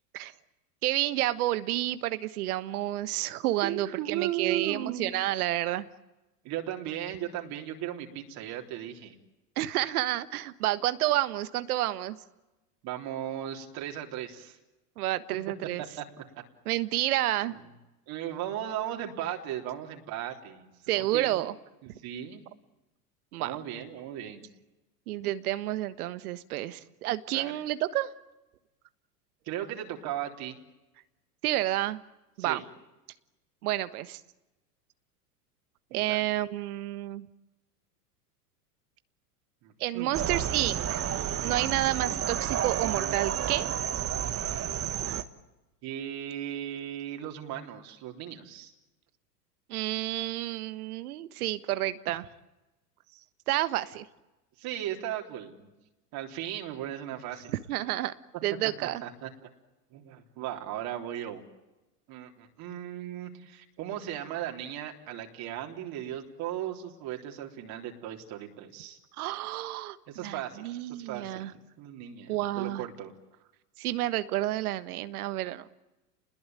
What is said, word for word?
Qué bien, ya volví para que sigamos jugando porque me quedé emocionada, la verdad. Yo también, yo también, yo quiero mi pizza, ya te dije. Va, ¿cuánto vamos? ¿Cuánto vamos? Vamos tres a tres. Va, tres a tres. Mentira, Eh, vamos, vamos empates, vamos empates. Ok, seguro. sí, Va, vamos bien, vamos bien. intentemos entonces, pues. ¿A quién le Dale. toca? Creo que te tocaba a ti. Sí, ¿verdad? Va. Sí, Bueno, pues. dale. em, en Monsters inc no hay nada más tóxico o mortal que. Y los humanos, los niños. Mm, sí, correcta. Estaba fácil. Sí, estaba cool. Al fin me pones una fácil. Te toca. Va, ahora voy yo. Mm, mm, mm. ¿Cómo se llama la niña a la que Andy le dio todos sus juguetes al final de Toy Story tres? ¡Oh! Esto es La fácil, esto es fácil. niña. Es una niña, no te lo Wow. corto. Sí me recuerdo de la nena, pero no.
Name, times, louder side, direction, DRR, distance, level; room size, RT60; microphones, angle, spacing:
voice 1, 0.8-5.9 9.6-12.2 15.0-15.8 16.6-17.5 20.9-21.5 23.3-23.6 25.1-28.1 31.4-32.0 32.4-32.6 33.6-34.2 35.9-37.3 39.8-41.0 41.4-43.7 49.7-52.3 53.5-54.1 57.5-58.1 58.4-59.0 69.2-70.0 70.2-71.5 72.3-72.9 73.8-75.8, right 15 dB, 65° right, 14 dB, 1.5 m, -30 dB
voice 2, 3.6-5.1 6.4-9.2 12.8-14.6 15.8-16.0 18.1-21.3 21.8-22.4 23.4-24.4 27.3-27.6 29.5-30.6 32.4-32.6 35.9-36.3 39.6-40.3 45.8-48.7 54.6-55.7 56.1-57.5 58.8-59.5 59.9-61.4 62.1-69.0 70.1-73.1, right 11 dB, 50° right, 2 dB, 3.7 m, -37 dB
sound 1, 40.1-45.2, right 10 dB, 30° right, 1.5 m, -31 dB
29.5 x 20.5 x 9.0 m, 1.0 s
hypercardioid pair, 95°, 47 cm